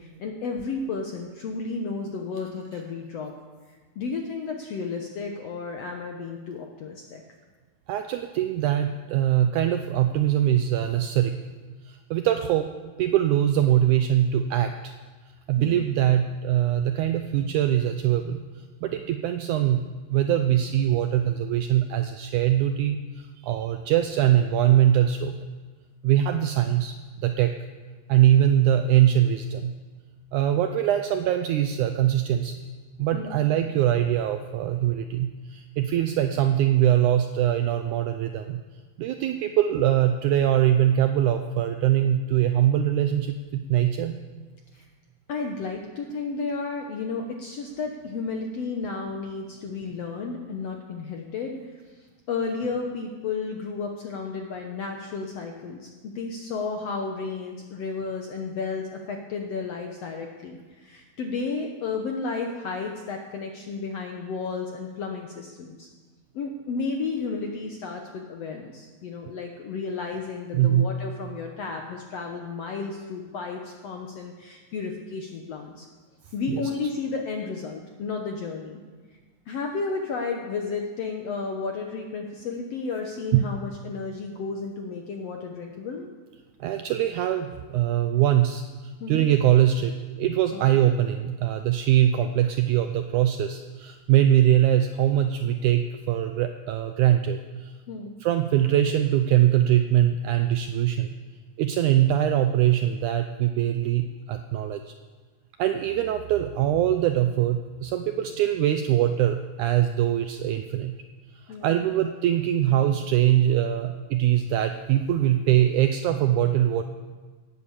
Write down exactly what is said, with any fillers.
and every person truly knows the worth of every drop. Do you think that's realistic, or am I being too optimistic? I actually think that uh, kind of optimism is uh, necessary. Without hope, people lose the motivation to act. I believe that uh, the kind of future is achievable, but it depends on whether we see water conservation as a shared duty or just an environmental slogan. We have the science, the tech, and even the ancient wisdom. Uh, what we lack sometimes is uh, consistency, but I like your idea of uh, humility. It feels like something we are lost uh, in our modern rhythm. Do you think people uh, today are even capable of uh, returning to a humble relationship with nature? I'd like to think they are. You know, it's just that humility now needs to be learned and not inherited. Earlier, people grew up surrounded by natural cycles. They saw how rains, rivers, and wells affected their lives directly. Today, urban life hides that connection behind walls and plumbing systems. Mm, Maybe humility starts with awareness, you know, like realizing that the water from your tap has traveled miles through pipes, pumps, and purification plants. We only Yes. see the end result, not the journey. Have you ever tried visiting a water treatment facility or seen how much energy goes into making water drinkable? I actually have uh, once during a college trip. It was eye opening. Uh, the sheer complexity of the process made me realize how much we take for gra- uh, granted. Hmm. From filtration to chemical treatment and distribution, it's an entire operation that we barely acknowledge. And even after all that effort, some people still waste water as though it's infinite. I Yeah. remember thinking how strange uh, it is that people will pay extra for bottled water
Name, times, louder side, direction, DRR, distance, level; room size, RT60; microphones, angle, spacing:
voice 1, 0.0-3.3 3.7-7.2 15.6-15.8 33.1-33.5 44.7-44.8 45.3-65.9 66.3-75.9 76.3-78.8 79.5-86.1 89.0-89.2 90.5-90.7 97.9-98.2 111.5-111.8, left 4 dB, 70° left, 2 dB, 1.5 m, -33 dB
voice 2, 7.9-11.4 11.9-12.7 13.0-14.9 15.5-18.4 18.8-19.8 20.1-25.3 26.0-27.5 28.1-29.7 30.3-32.6 33.0-38.6 39.0-44.2 70.5-70.9 76.5-76.7 83.3-83.5 86.6-97.7 98.2-101.1 101.6-104.9 105.6-110.9 111.6-116.8, right 11 dB, 80° right, 7 dB, 1.8 m, -22 dB
17.5 x 8.6 x 7.1 m, 1.4 s
omnidirectional pair, 4.1 m